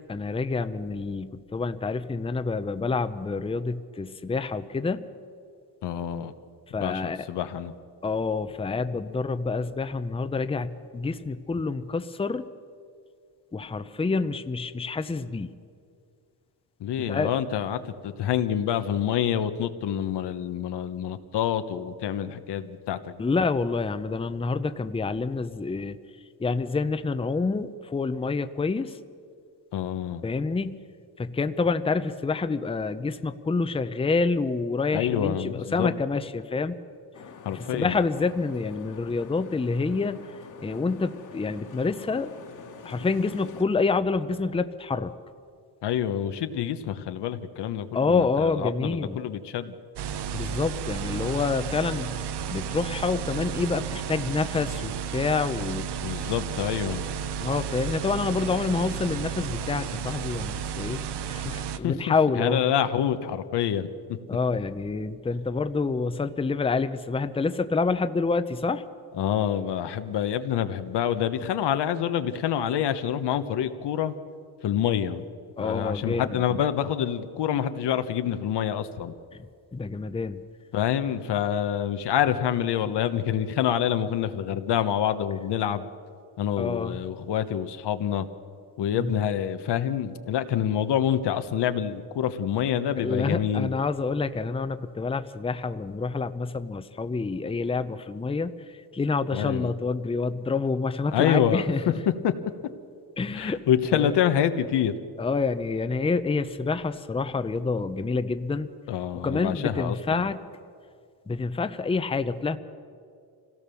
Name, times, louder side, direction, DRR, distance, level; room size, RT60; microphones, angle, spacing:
voice 1, 0.1-5.0 6.7-7.2 8.0-12.4 13.5-15.5 17.1-17.3 23.2-26.0 26.4-29.0 30.2-30.8 31.2-36.7 37.5-40.2 40.6-42.3 42.8-45.1 47.9-49.2 50.3-52.2 52.5-55.9 57.4-62.6 64.3-68.8 75.6-76.6 79.7-80.4 86.6-87.0 88.9-89.1 93.0-98.5 98.9-102.0 103.2-103.6 103.9-104.1 105.2-108.7 109.2-110.4 111.3-112.6, left 4 dB, 15° left, 10 dB, 0.7 m, -27 dB
voice 2, 5.8-6.3 6.7-7.7 16.8-23.2 29.7-30.2 34.9-36.0 37.4-38.0 45.8-49.8 56.0-57.0 61.8-63.9 69.2-74.1 74.6-75.2 75.6-79.1 80.7-85.9 86.4-88.3 88.8-93.7 99.3-99.7 101.1-101.6 102.2-102.3 103.3-104.9 108.9-110.2, left 9 dB, 85° left, 9 dB, 1.2 m, -27 dB
sound 1, 37.1-43.6, left 6 dB, 50° left, 1.7 m, -46 dB
sound 2, 50.0-61.8, right 7 dB, 80° right, 0.9 m, -33 dB
26.0 x 17.0 x 7.0 m, 2.2 s
cardioid pair, 135°, 40 cm